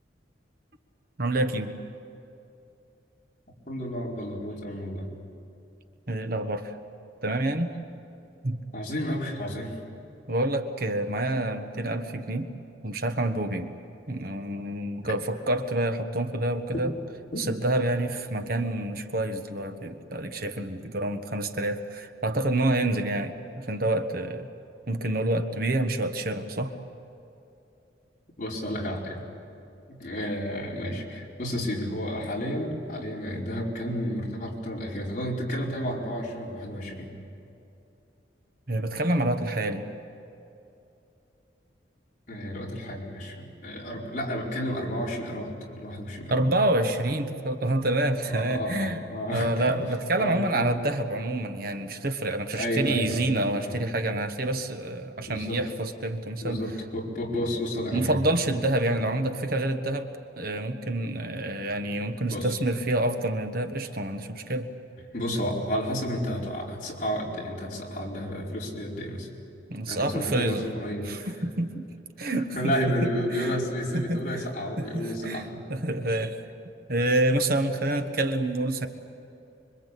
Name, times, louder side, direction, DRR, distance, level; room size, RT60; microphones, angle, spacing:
voice 1, 1.2-1.8 6.1-6.8 7.2-7.7 8.4-8.6 10.3-12.5 12.8-13.7 14.1-16.9 17.4-24.5 24.9-26.7 38.7-39.9 46.3-49.0 49.3-56.6 57.9-60.1 60.4-64.7 69.7-70.6 71.0-71.9 72.2-72.7 73.0-73.6 73.9-74.4 74.8-76.4 76.9-78.9, right 1 dB, 50° right, 6 dB, 1.3 m, -27 dB
voice 2, 3.7-5.1 8.7-9.8 17.3-17.4 28.4-29.2 29.9-37.1 42.3-46.3 48.3-49.8 50.2-50.8 52.5-53.2 53.6-53.8 55.2-55.6 56.4-58.2 62.3-62.5 65.1-69.3 69.9-71.3 72.5-75.6, equal, 45° left, -4 dB, 4.8 m, -31 dB
26.0 x 24.0 x 8.4 m, 2.8 s
head